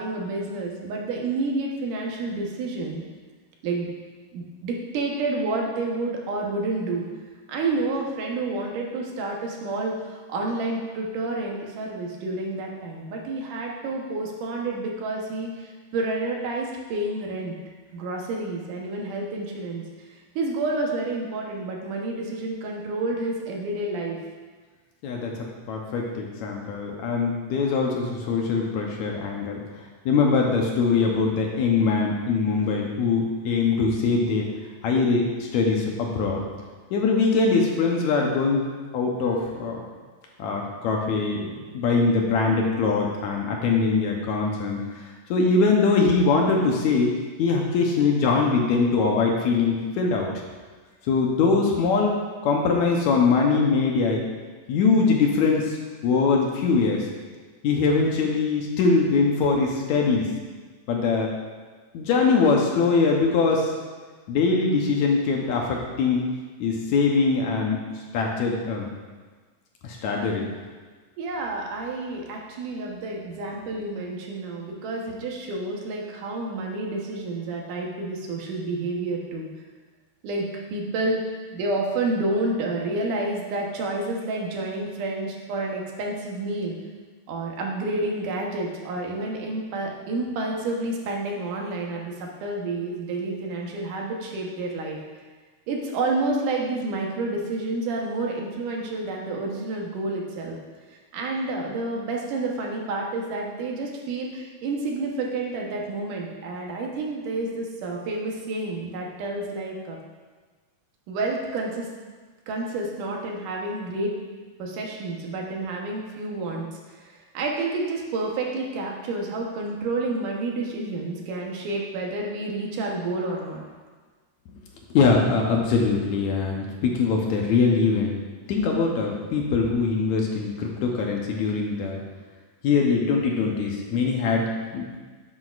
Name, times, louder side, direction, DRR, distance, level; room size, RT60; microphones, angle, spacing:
voice 1, 0.0-3.0 3.6-3.9 4.3-7.1 7.5-17.5 17.9-24.2 71.2-79.5 80.2-80.4 80.7-81.2 81.5-86.8 87.3-95.0 95.7-100.6 101.1-110.0 111.1-111.9 112.5-114.1 114.6-123.6, right 2 dB, 80° right, -1 dB, 2.6 m, -29 dB
voice 2, 25.0-25.3 25.7-29.6 30.1-34.5 34.8-36.4 36.9-38.6 38.9-39.8 40.4-44.8 45.3-47.1 47.4-50.3 51.1-52.2 52.4-54.2 54.7-55.8 56.0-57.1 57.6-60.3 60.9-61.3 61.9-63.7 64.3-66.2 66.6-67.8 68.1-68.9 69.8-70.5 124.9-128.2 128.5-132.0 132.6-135.1, left 4 dB, 70° left, 0 dB, 2.0 m, -22 dB
11.5 x 7.9 x 2.5 m, 1.4 s
omnidirectional pair, 3.7 m